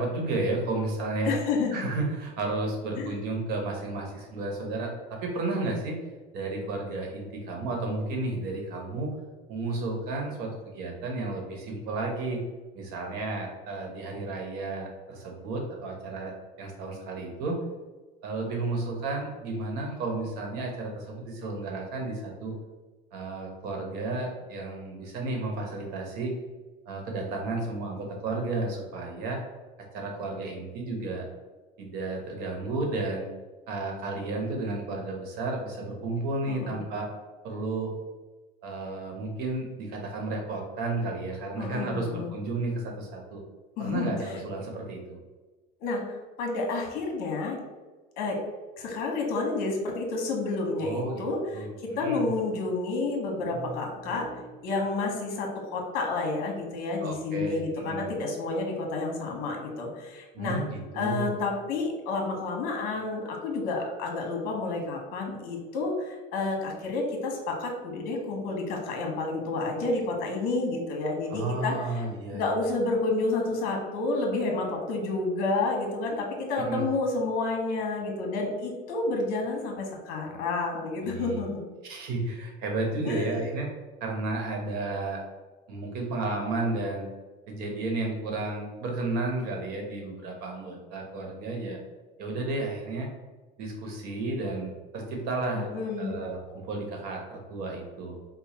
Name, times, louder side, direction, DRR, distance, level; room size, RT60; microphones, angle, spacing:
voice 1, 0.0-1.3 1.7-6.0 6.3-9.1 9.5-12.4 12.7-17.6 18.2-22.5 23.1-26.3 26.9-29.4 29.9-31.3 31.8-33.3 33.7-37.1 37.4-37.9 38.6-43.4 43.8-45.2 50.8-52.3 53.5-54.5 57.0-58.1 60.3-61.3 71.3-72.5 76.6-76.8 81.0-81.4 81.8-83.7 84.0-85.2 85.7-87.1 87.5-91.8 92.2-93.1 93.6-95.7 96.0-98.2, right 2 dB, 60° right, 1 dB, 1.2 m, -32 dB
voice 2, 1.2-1.8 2.9-3.2 36.5-36.8 41.6-42.3 43.8-44.4 45.8-47.6 48.2-48.4 48.8-54.3 54.6-60.6 60.9-72.0 72.3-81.6 83.0-83.4 95.5-96.2, left 3 dB, 55° left, 1 dB, 1.3 m, -30 dB
5.0 x 2.2 x 4.2 m, 1.2 s
cardioid pair, 160°, 18 cm